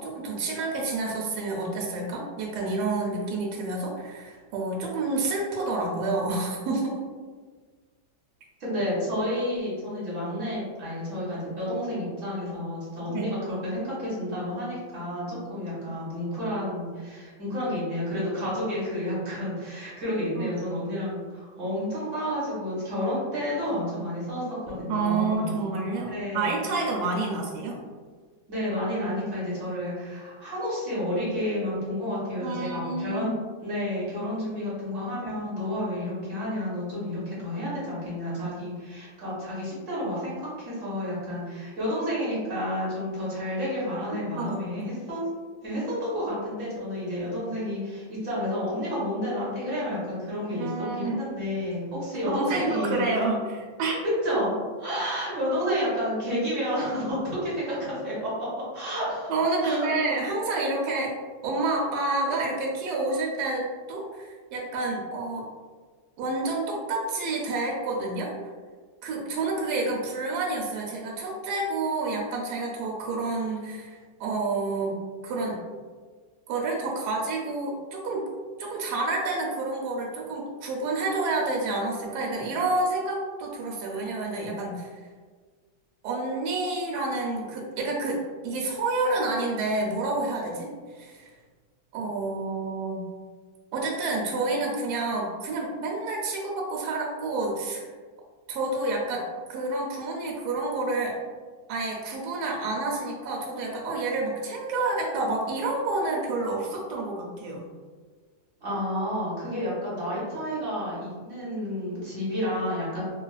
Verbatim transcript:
좀 더 친하게 지냈었으면 어땠을까? 약간 이런 느낌이 들면서 어, 조금 슬프더라고요. 근데 저희, 저는 이제 막내 아이고, 저희가 이제 여동생 입장에서 진짜 언니가 네. 그렇게 생각해준다고 하니까 조금 약간 뭉클한, 뭉클한 게 있네요. 그래도 가족의 그 약간 그런 게 있네요. 전 언니랑 엄청 싸워가지고 결혼 때도 엄청 많이 싸웠었거든요. 아, 정말요? 네. 나이 차이가 많이 나세요? 네, 많이 나니까 이제 저를 한없이 어리게만 본 것 같아요. 그래서 제가 뭐 결혼, 음, 네, 결혼 준비 같은 거 하면 너가 왜 이렇게 하냐? 너 좀 이렇게 더 해야 되지 않겠냐? 자기가 자기 십 대로 막 생각해서 약간 여동생이니까 좀 더 잘 되길 바라는 맞아. 마음에 했었, 네, 했었던 것 같은데 저는 이제 여동생이 입장에서 언니가 뭔데 나한테 이래라 약간 그런 게 있었긴 음, 했는데 혹시 동생도 여동생이 그래요. 그쵸? 여동생이 약간 개기면 어떻게 생각하세요? 저는 근데 항상 이렇게 엄마 아빠가 이렇게 키워 오실 때도 약간 어 완전 똑같이 대했거든요. 그 저는 그게 약간 불만이었어요. 제가 첫째고 약간 제가 더 그런 어 그런 거를 더 가지고 조금 조금 잘할 때는 그런 거를 조금 구분해줘야 되지 않았을까? 약간 이런 생각도 들었어요. 왜냐면은 약간 언니라는 그 약간 그 이게 서열은 아닌데 뭐라고 해야 되지? 어 어쨌든 저희는 그냥 그냥 맨날 치고받고 살았고 저도 약간 그런 부모님이 그런 거를 아예 구분을 안 하시니까 저도 약간 어 얘를 막 챙겨야겠다 막 이런 거는 별로 없었던 것 같아요. 아, 그게 약간 나이 차이가 있는 집이랑 약간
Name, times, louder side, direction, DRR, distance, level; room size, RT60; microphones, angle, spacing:
voice 1, 0.0-7.0 13.1-13.3 20.4-20.5 24.9-27.8 32.4-33.4 44.3-44.9 50.5-51.2 52.1-54.0 59.3-61.1 61.4-65.5 66.2-68.3 69.0-75.6 76.5-78.3 78.6-84.9 86.0-90.7 91.0-91.3 91.9-93.1 93.7-97.9 98.5-101.2 101.7-107.7, right 2 dB, 70° right, -2 dB, 1.0 m, -29 dB
voice 2, 8.6-25.7 26.1-26.5 28.5-33.3 33.6-45.2 45.6-53.1 54.2-54.5 54.8-59.3 59.6-59.9 108.6-113.0, equal, 50° right, -7 dB, 1.0 m, -30 dB
3.3 x 2.3 x 2.3 m, 1.5 s
omnidirectional pair, 2.1 m